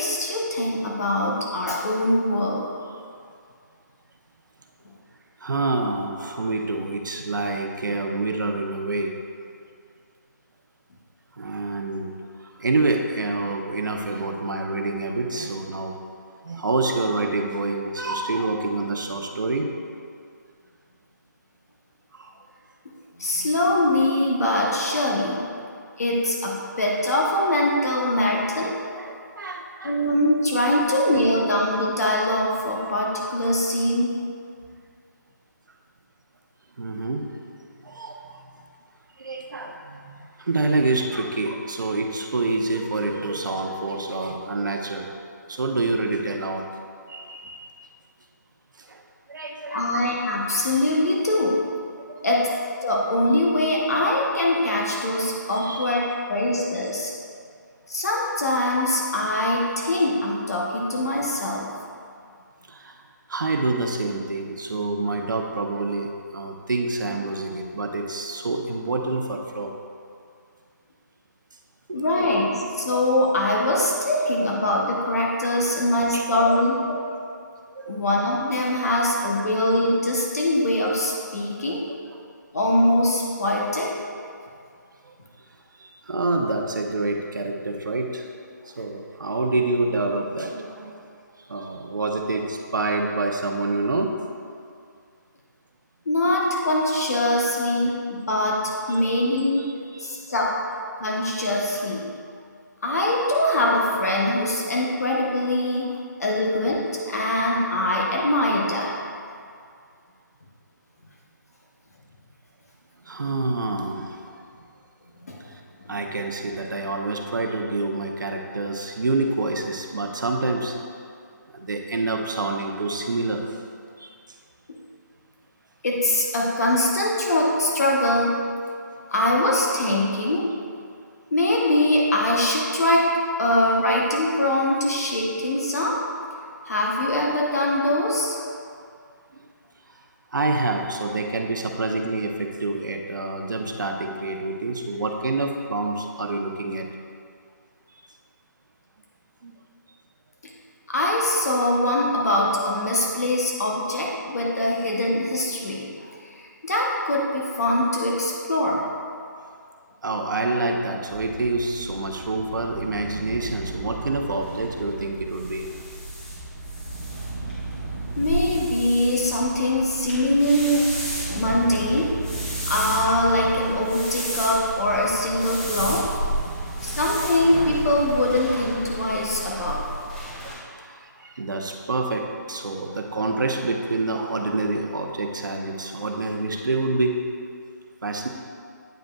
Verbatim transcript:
still think about our own world. Huh, for me too. It's like a mirror in a way. And anyway, you know, enough about my reading habits. So now, how's your writing going? So still working on the short story? Slowly but surely, it's a bit of a mental marathon. I'm trying to nail down the dialogue for a particular scene. Dialogue is tricky, so it's so easy for it to sound forced or unnatural. So do you read it aloud? I absolutely do. It's the only way I can catch those awkward phrases. Sometimes I think I'm talking to myself. I do the same thing. So my dog probably uh, thinks I'm losing it, but it's so important for flow. Right, so I was thinking about the characters in my story. One of them has a really distinct way of speaking, almost poetic. Ah, that's a great character trait. So how did you develop that? Uh, was it inspired by someone you know? Not consciously, but maybe subconsciously. I do have a friend who's incredibly eloquent, and I admire that. Hmm. I can see that I always try to give my characters unique voices, but sometimes they end up sounding too similar. It's a constant tr- struggle. I was thinking maybe I should try a writing prompt to shake things up. Have you ever done those? I have, so they can be surprisingly effective at uh, jump-starting creativity. So, what kind of prompts are you looking at? I saw one about a misplaced object with a hidden history. That could be fun to explore. Oh, I like that. So, it leaves so much room for imagination. So, what kind of objects do you think it would be? Maybe something seemingly mundane, uh, like an old teacup or a simple clock. Something people wouldn't think twice about. That's perfect. So, the contrast between the ordinary objects and its ordinary history would be fascinating.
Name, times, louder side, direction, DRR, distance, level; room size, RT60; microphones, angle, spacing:
voice 1, 0.0-2.6 23.2-25.4 26.0-28.7 29.8-34.1 49.7-51.6 52.2-52.4 52.8-56.0 56.3-57.1 57.9-61.7 71.9-77.0 77.9-81.8 82.5-83.9 96.1-99.6 100.0-100.5 101.0-102.1 102.8-105.9 106.2-108.9 115.2-115.4 115.8-116.0 125.8-128.4 129.1-130.5 131.3-133.0 133.4-136.0 136.7-138.5 150.9-158.8 168.2-172.1 172.7-176.1 176.8-179.8, left 1 dB, 55° left, -3 dB, 0.9 m, -22 dB
voice 2, 5.4-9.1 11.3-12.1 12.4-16.0 16.4-19.7 22.1-22.3 29.0-30.0 30.7-30.8 36.8-37.3 37.8-38.4 39.2-45.1 45.4-46.7 47.1-47.7 48.8-49.0 49.3-50.1 52.1-52.2 55.6-56.0 62.7-63.0 63.3-69.7 71.9-72.4 76.1-76.6 77.7-78.1 78.8-78.9 79.4-79.5 85.0-85.1 85.8-88.3 88.6-91.0 91.4-94.1 97.4-97.6 98.9-99.1 99.6-100.4 105.8-105.9 106.3-106.4 113.0-114.2 115.4-115.6 115.9-120.8 121.5-123.5 124.0-124.2 139.3-139.4 139.9-140.0 140.3-146.9 149.4-149.5 160.0-165.7 176.5-176.6 177.2-177.3 179.6-179.7 180.4-187.2 188.0-188.3, right 2 dB, 75° right, 3 dB, 0.8 m, -27 dB
sound 1, 161.1-179.0, right 2 dB, 35° right, 1.0 m, -36 dB
sound 2, 164.4-180.5, equal, 20° left, 1.3 m, -34 dB
8.8 x 5.2 x 2.3 m, 2.3 s
hypercardioid pair, 180°, 10 cm